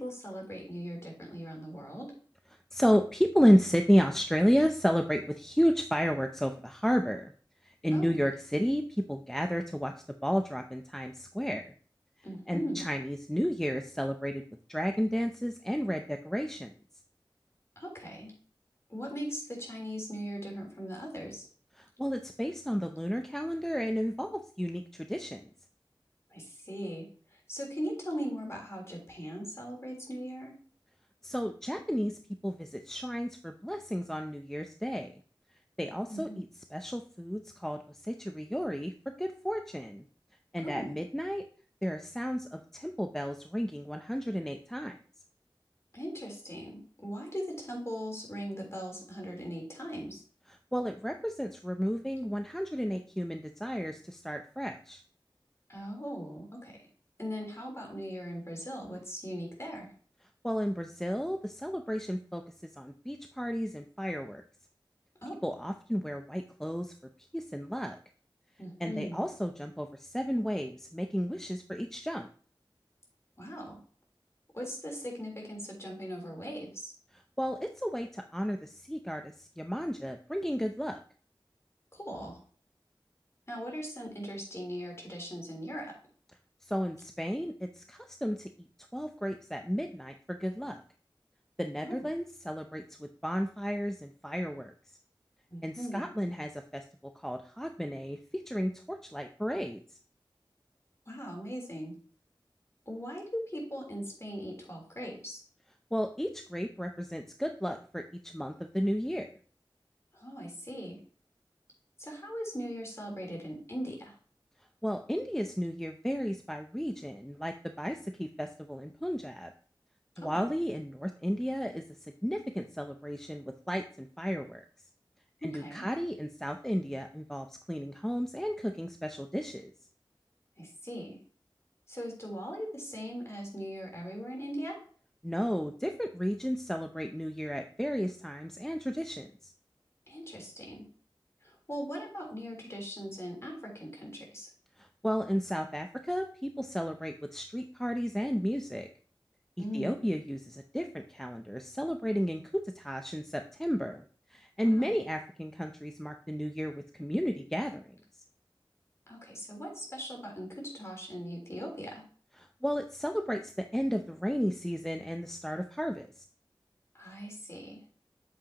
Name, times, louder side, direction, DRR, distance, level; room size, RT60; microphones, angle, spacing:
voice 1, 0.0-2.1 7.9-8.2 12.2-12.9 17.8-18.3 18.9-21.5 26.3-30.6 36.1-36.4 40.6-40.9 45.9-50.2 55.7-56.9 57.2-59.9 65.2-65.5 68.6-69.2 73.4-73.8 74.5-76.9 81.9-82.4 83.5-86.0 91.8-92.0 95.5-96.1 101.1-101.9 102.9-105.4 110.1-111.0 112.0-114.2 120.2-120.4 125.4-125.8 130.6-131.2 131.9-134.8 140.1-140.8 141.4-144.5 149.6-150.0 154.6-155.0 159.1-162.0 166.9-167.8, equal, 30° left, -1 dB, 3.5 m, -39 dB
voice 2, 2.7-7.3 7.6-8.8 9.1-9.9 10.2-11.7 12.5-14.4 14.7-16.7 21.8-25.5 31.2-35.1 35.8-36.5 36.7-38.9 39.2-40.0 40.5-41.4 41.8-45.0 50.7-55.0 60.4-62.4 62.8-64.4 65.4-66.9 67.3-68.0 68.8-72.3 77.1-81.0 86.6-88.5 88.9-90.8 91.6-94.7 95.6-96.8 97.2-99.8 105.9-109.3 114.8-119.5 120.2-121.8 122.2-124.6 125.4-129.7 135.2-139.5 144.8-148.9 149.7-154.0 154.3-157.9 162.6-166.1, equal, 5° left, 5 dB, 0.6 m, -32 dB
8.5 x 7.5 x 2.9 m, 0.43 s
wide cardioid pair, 45°, 9 cm